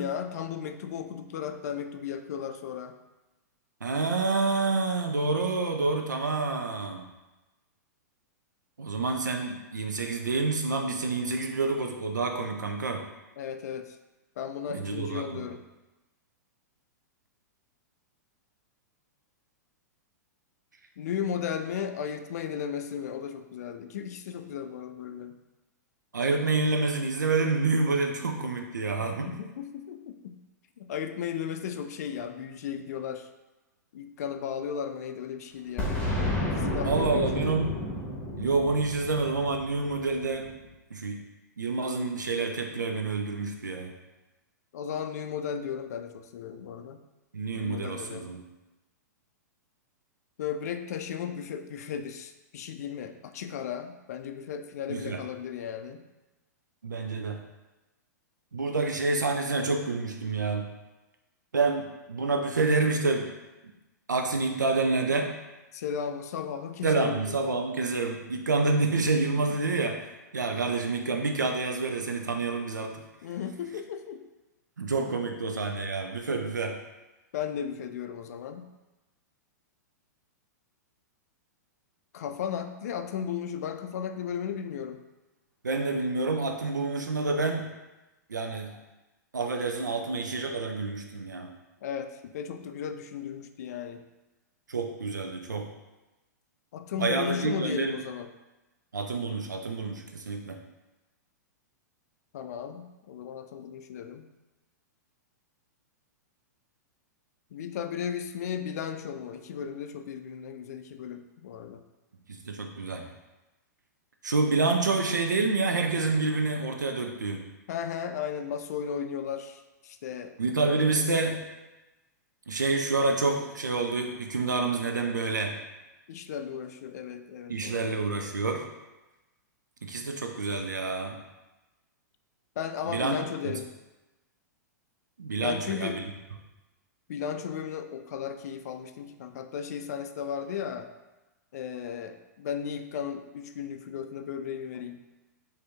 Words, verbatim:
Ya tam bu mektubu okudukları, hatta mektubu yakıyorlar sonra. Ha, doğru doğru tamam. O zaman sen yirmi sekiz değil misin lan? Biz seni yirmi sekiz biliyorduk. O, o daha komik kanka. Evet evet. Ben buna Bence de ikinci uzak mı? yolluyorum. New model mi, ayırtma yenilemesi mi? O da çok güzeldi. İki, ikisi de çok güzel bu arada böyle. Ayırtma yenilemesini izlemedim. Büyük model çok komikti ya. Ayırtma yenilemesi de çok şey ya. Büyücüye gidiyorlar. İlk kanı bağlıyorlar mı neydi, öyle bir şeydi ya. İkisi de Allah ayrı Allah ben o... Yok onu hiç izlemedim ama New Model'de şu Yılmaz'ın şeyler tepkiler beni öldürmüştü ya. O zaman new model diyorum. Ben de çok seviyorum bu arada. New New Model model olsun o dedim. zaman. Böbrek taşı mı, büfe, büfedir? Bir şey değil mi? Açık ara. Bence büfe finale bile Güzel. kalabilir yani. Bence de. Buradaki şey sahnesine çok gülmüştüm ya. Ben buna büfe derim işte. Aksini iddia edenler de Selamı sabahı keserim selam diyor. sabah keserim. İlkan'da ne bir şey Yılmaz diyor ya. Ya kardeşim İlkan bir kağıda yaz ver de seni tanıyalım biz artık. Çok komikti o sahne ya. Büfe büfe. Ben de büfe diyorum o zaman. Kafa nakli atın bulmuşu. Ben kafa nakli bölümünü bilmiyorum. Ben de bilmiyorum. Atın bulmuşunda da ben yani affedersin altıma işeyecek kadar gülmüştüm ya. Evet ve çok da güzel düşündürmüştü yani. Çok güzeldi çok. Atın Ayağını bulmuşu mu diyelim o zaman? Atın bulmuş, atın bulmuş kesinlikle. Tamam. O zaman atın bulmuşu dedim. Vita Brevis mi, bilanço mu? İki bölümde çok birbirinden güzel iki bölüm bu arada. İkisi de çok güzel. Şu bilanço şey değil mi ya? Herkesin birbirini ortaya döktüğü. He he aynen, masa oyunu oynuyorlar. İşte Vita Brevis'te şey şu ara çok şey oldu. Hükümdarımız neden böyle işlerle uğraşıyor. Evet evet evet. işlerle uğraşıyor? İkisi de çok güzeldi ya. Ben ama Bilan bilanço derim. Ben bilanço ya. çünkü bil- bilanço bölümünden o kadar keyif almıştım ki kanka. Hatta şey sahnesi de vardı ya. eee, ben niye İlkan'ın üç günlük flörtüne böbreğimi vereyim.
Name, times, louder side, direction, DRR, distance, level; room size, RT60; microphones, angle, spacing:
voice 1, 0.0-2.9 13.4-14.0 14.4-15.6 21.0-25.4 29.0-30.4 30.8-33.3 33.9-36.1 36.5-37.6 44.7-47.0 47.5-48.3 50.4-56.0 65.7-67.3 69.1-69.2 69.5-69.6 73.2-74.3 75.0-75.3 77.3-78.7 82.1-85.0 91.8-94.0 96.7-98.3 102.3-104.3 107.5-111.8 117.7-120.3 120.7-121.1 126.1-127.8 132.6-133.7 135.4-136.0 137.1-140.9 141.5-145.0, left 8 dB, 60° left, 7 dB, 0.4 m, -35 dB
voice 2, 3.8-7.0 8.8-13.0 14.7-15.5 26.1-29.3 36.8-37.8 38.4-40.5 40.9-41.2 41.6-43.9 47.3-48.4 54.9-55.2 56.8-57.4 58.5-60.7 61.5-63.3 64.1-65.3 66.8-70.0 70.3-73.0 74.8-76.7 85.6-87.7 88.3-88.7 89.3-91.5 94.7-95.7 97.0-98.0 98.9-100.6 112.3-113.1 114.2-117.4 120.4-121.4 122.5-125.5 127.5-128.6 129.8-131.2 132.8-133.2 133.4-133.5 135.2-136.0, right 3 dB, 85° right, 4 dB, 0.5 m, -28 dB
Boom, 35.8-40.5, left 1 dB, 15° left, 1.2 m, -31 dB
5.0 x 2.6 x 3.4 m, 1.1 s
figure-of-eight pair, 105°, 10 cm